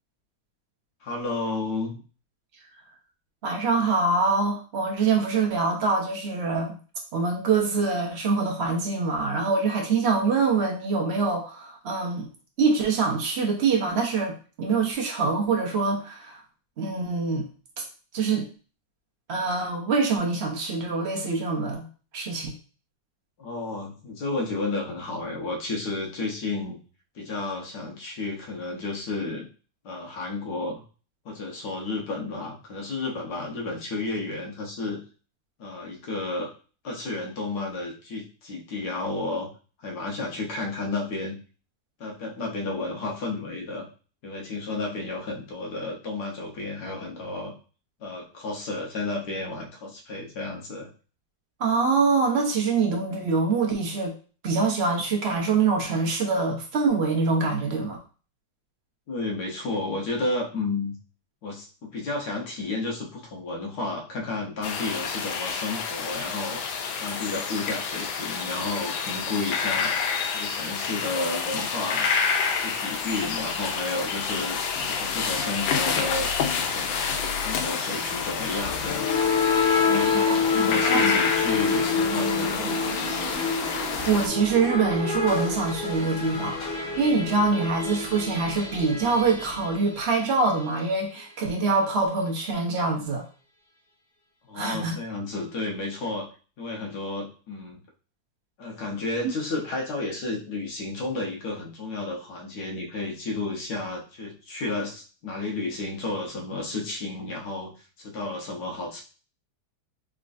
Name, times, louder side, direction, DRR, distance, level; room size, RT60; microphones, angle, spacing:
voice 1, 1.0-1.9 23.4-26.8 27.1-29.5 29.8-30.8 31.2-35.0 35.6-36.5 36.8-39.5 39.8-41.4 42.0-43.9 44.2-47.5 48.0-50.9 59.1-60.9 61.4-66.6 67.0-69.9 70.3-72.1 72.6-76.3 76.6-77.0 77.4-79.1 79.8-83.2 94.4-96.3 96.6-97.8 98.6-107.7 108.0-109.0, left 3 dB, 65° left, 0 dB, 1.4 m, -32 dB
voice 2, 3.4-6.8 7.1-12.3 12.6-16.4 16.8-17.5 17.8-17.9 18.1-18.5 19.3-21.9 22.1-22.5 51.6-54.1 54.4-58.0 80.1-81.0 84.0-86.6 87.0-93.2 94.5-95.0, right 4 dB, 50° right, 0 dB, 0.8 m, -24 dB
sound 1, 64.6-84.3, left 6 dB, 90° left, 1.3 m, -29 dB
sound 2, 73.0-86.2, right 4 dB, 90° right, 1.3 m, -41 dB
sound 3, 78.6-90.5, left 5 dB, 35° left, 1.1 m, -27 dB
3.7 x 3.1 x 2.5 m, 0.37 s
omnidirectional pair, 2.0 m